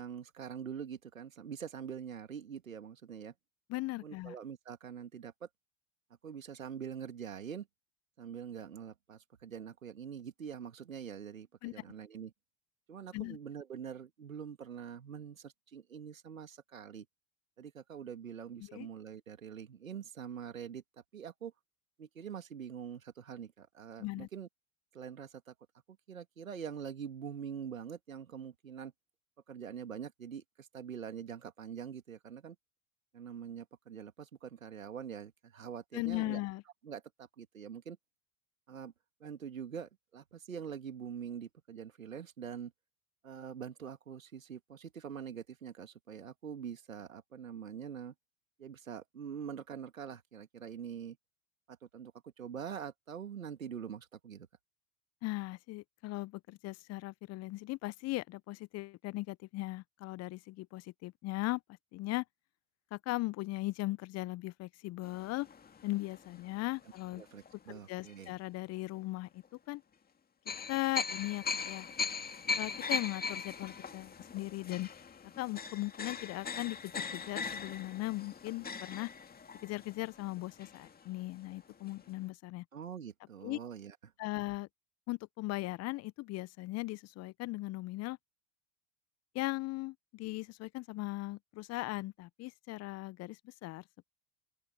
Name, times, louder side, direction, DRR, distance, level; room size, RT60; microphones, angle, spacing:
voice 1, 0.0-3.3 4.0-5.5 6.2-7.7 8.2-12.3 12.9-17.1 17.6-20.8 21.1-21.5 22.0-24.5 24.9-25.5 25.9-28.9 29.5-32.6 33.1-36.4 36.8-38.0 38.7-38.9 39.2-42.7 43.2-48.1 48.6-51.2 51.7-52.1 52.4-54.5 67.2-68.3 82.7-84.1, right 7 dB, 85° right, 2.8 m, -44 dB
voice 2, 3.7-4.3 11.6-11.7 13.1-13.4 18.6-18.9 24.0-24.3 35.9-36.6 55.2-61.6 61.9-62.2 62.9-65.5 65.8-67.2 67.7-69.8 70.7-71.9 72.6-74.9 75.4-79.1 79.6-82.6 83.4-83.6 84.2-84.7 85.1-88.2 89.3-94.1, left 19 dB, 40° left, 0.7 m, -38 dB
sound 1, 65.0-67.5 68.1-68.2 70.5-81.2 81.5-81.6 81.9-82.0, left 4 dB, 25° left, 2.3 m, -40 dB
open air
hypercardioid pair, 80°, 39 cm